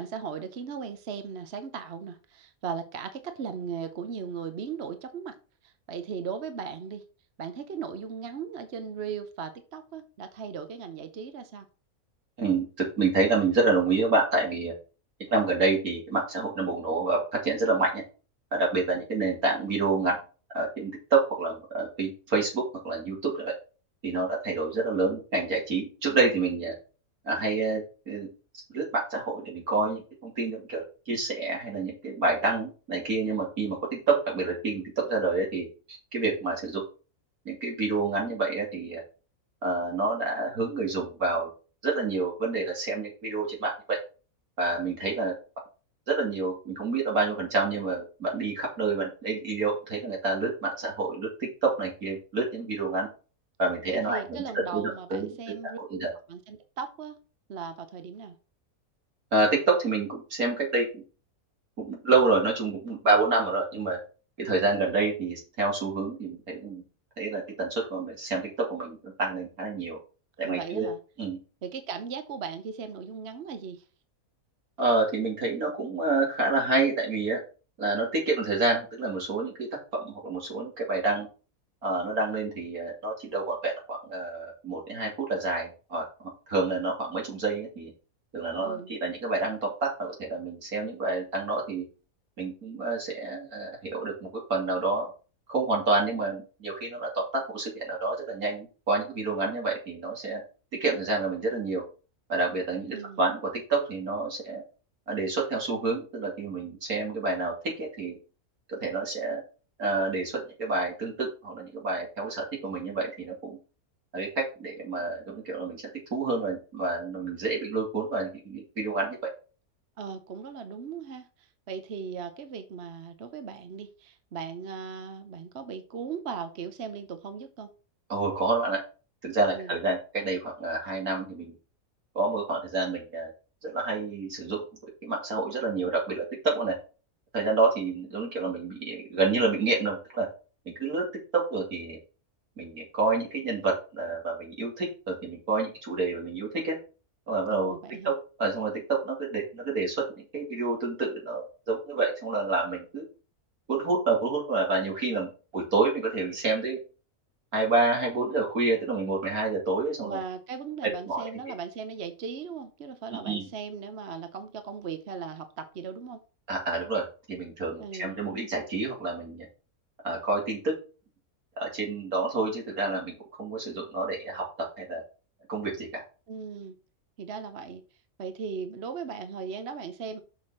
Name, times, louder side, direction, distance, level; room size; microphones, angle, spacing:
voice 1, 0.0-5.3 5.6-7.0 7.4-11.7 53.9-57.2 57.5-58.4 64.6-65.0 70.4-71.0 71.6-73.8 88.6-88.9 102.9-103.2 120.0-127.7 129.5-129.8 147.5-148.1 160.0-166.2 167.8-168.2 176.3-176.7 177.2-177.8 178.2-180.2, right 6 dB, 50° right, 1.0 m, -37 dB
voice 2, 12.4-14.7 15.2-18.0 18.5-20.2 20.5-23.5 24.0-26.7 27.2-28.3 28.7-36.8 37.4-39.0 39.6-41.5 41.8-44.0 44.6-45.4 46.1-53.1 53.6-54.4 54.7-55.5 55.9-56.1 59.3-61.0 61.8-64.0 64.4-66.8 67.2-70.0 70.4-70.9 71.2-71.4 74.8-77.4 77.8-81.3 81.8-87.9 88.3-91.8 92.4-95.1 95.5-100.4 100.8-101.8 102.3-104.6 105.1-108.2 108.7-109.4 109.8-113.6 114.1-115.8 116.1-119.2 128.1-128.8 129.2-131.5 132.1-133.3 133.6-134.6 135.0-136.7 137.3-140.3 140.8-141.0 141.3-142.0 142.6-146.8 147.3-147.7 148.0-150.0 150.3-153.0 153.7-156.8 157.5-160.2 160.8-161.3 163.2-163.4 166.5-169.5 170.0-170.7 171.6-174.4 174.8-175.0 175.5-176.0, right 3 dB, 75° right, 3.2 m, -28 dB
6.4 x 6.2 x 4.3 m
omnidirectional pair, 1.5 m